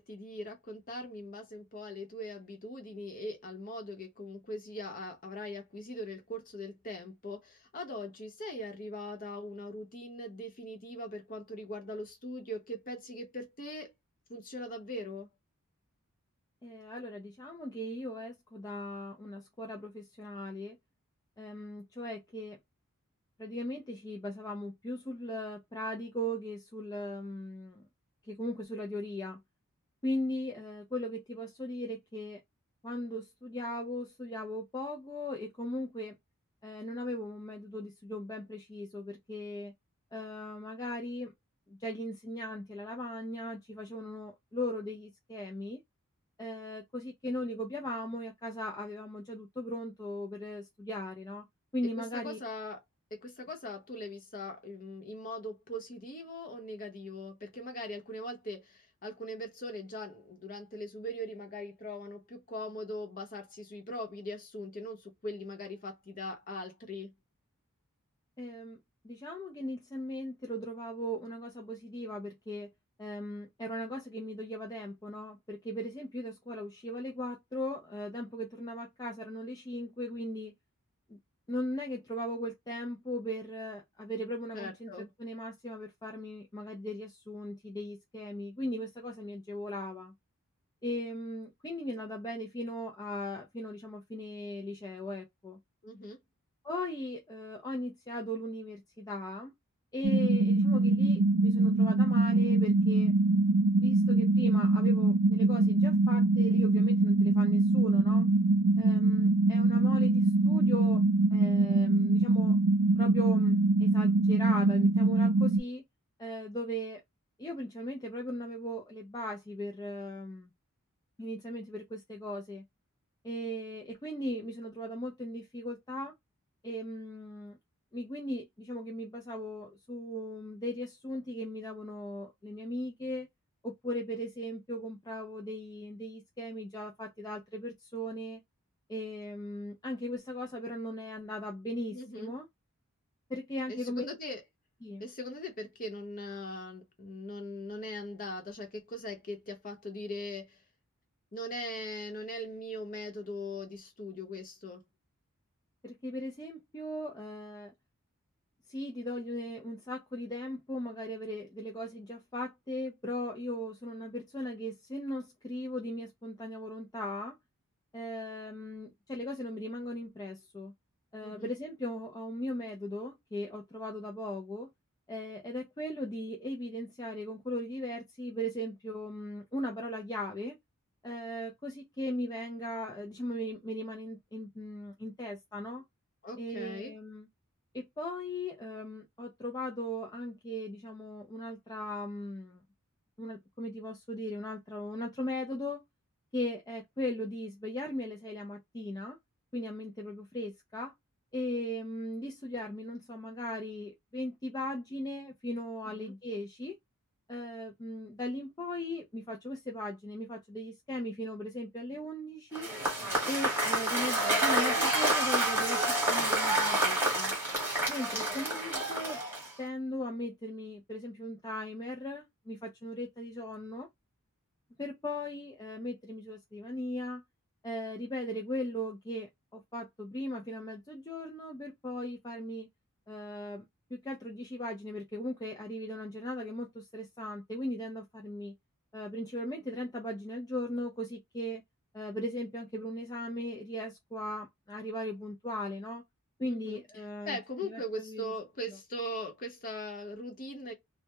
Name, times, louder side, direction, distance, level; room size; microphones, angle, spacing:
voice 1, 0.0-13.9 14.3-15.3 51.9-52.8 53.1-67.1 84.5-85.1 95.8-96.2 141.9-142.3 143.7-144.4 145.0-150.6 151.3-154.8 171.2-171.5 186.2-186.9 205.9-206.1 246.4-246.8 247.2-250.7, left 1 dB, 40° left, 0.7 m, -41 dB
voice 2, 16.6-20.8 21.4-22.6 23.4-27.9 28.3-29.4 30.0-32.4 32.8-36.1 36.6-39.7 40.1-41.3 41.7-45.8 46.4-51.4 51.7-52.4 68.4-68.8 69.0-72.7 73.0-80.5 81.1-81.2 81.5-90.1 90.8-95.6 96.6-99.5 99.9-103.1 103.8-108.3 108.8-111.0 111.3-112.6 113.0-115.8 116.2-117.0 117.4-120.5 121.2-122.6 123.2-126.1 126.6-127.6 127.9-133.3 133.6-138.4 138.9-142.5 143.3-144.0 144.8-145.0 155.8-157.7 158.7-167.4 167.9-170.7 171.1-174.7 175.1-180.6 181.0-185.8 186.4-187.3 187.7-192.6 193.2-195.8 196.3-199.2 199.5-200.9 201.3-206.8 207.3-212.7 213.3-217.3 217.9-219.2 219.6-223.9 224.8-227.2 227.6-232.7 233.1-233.6 233.9-238.5 238.9-241.6 241.9-246.0 246.4-248.3, left 1 dB, 15° left, 0.4 m, -38 dB
sound 1, 100.0-115.6, right 2 dB, 65° right, 0.4 m, -24 dB
Cheering / Applause / Crowd, 212.6-219.6, right 1 dB, 10° right, 1.1 m, -29 dB
2.2 x 2.0 x 2.7 m
head